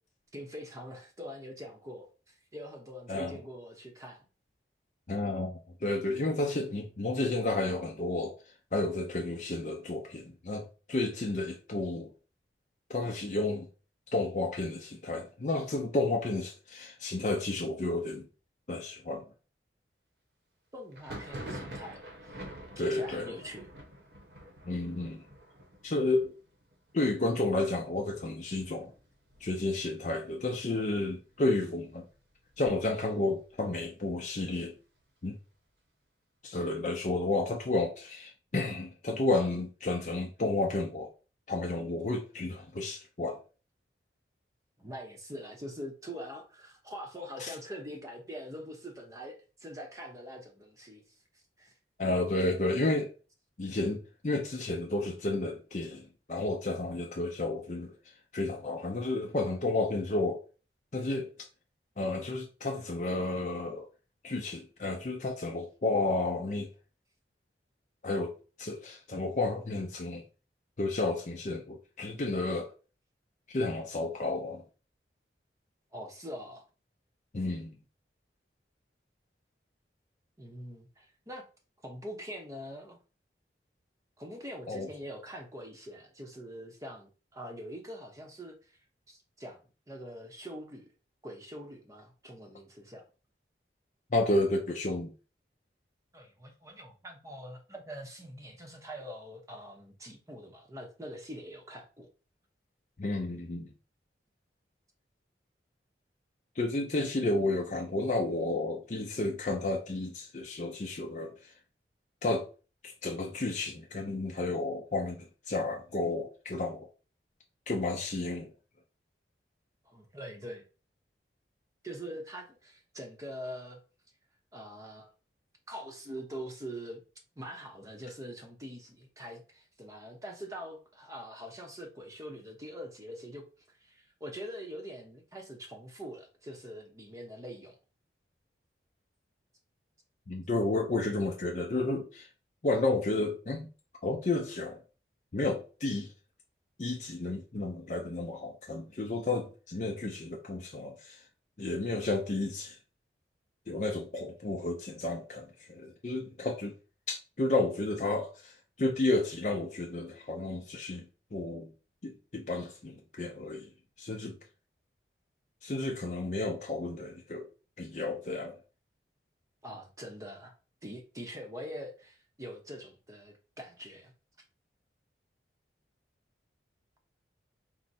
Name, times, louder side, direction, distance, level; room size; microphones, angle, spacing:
voice 1, 0.3-4.2 20.7-22.4 22.8-23.7 44.8-51.7 75.9-76.7 80.4-81.4 81.8-83.0 84.2-88.8 89.1-89.6 89.9-90.9 91.2-93.0 96.1-102.1 119.8-120.6 121.8-123.8 124.5-125.1 125.7-127.0 127.4-137.8 169.6-170.5 170.8-174.1, equal, 20° right, 0.7 m, -44 dB
voice 2, 5.1-8.4 8.7-12.1 12.9-13.7 14.1-18.3 18.7-19.2 22.8-23.3 24.6-25.2 25.8-26.3 26.9-28.9 29.4-32.0 32.6-34.7 35.2-35.4 36.4-41.1 41.5-43.4 47.4-47.5 52.0-53.1 53.6-57.9 58.3-60.4 60.9-61.3 62.0-63.9 64.2-66.7 68.0-68.3 68.6-70.2 70.8-72.7 73.5-74.6 77.3-77.8 84.7-84.9 94.1-95.1 103.0-103.7 106.6-111.5 112.2-112.5 112.8-116.9 117.7-118.5 140.3-142.3 142.6-143.7 144.0-144.8 145.3-146.1 146.8-151.2 151.6-152.8 153.7-156.8 157.1-161.7 162.0-163.7 164.0-164.3 165.6-167.5 167.8-168.6, left 2 dB, 40° left, 0.5 m, -32 dB
Thunder, 20.9-30.4 30.7-31.4 31.6-32.6 33.0-34.7, right 1 dB, 70° right, 1.1 m, -48 dB
4.6 x 2.1 x 4.0 m
head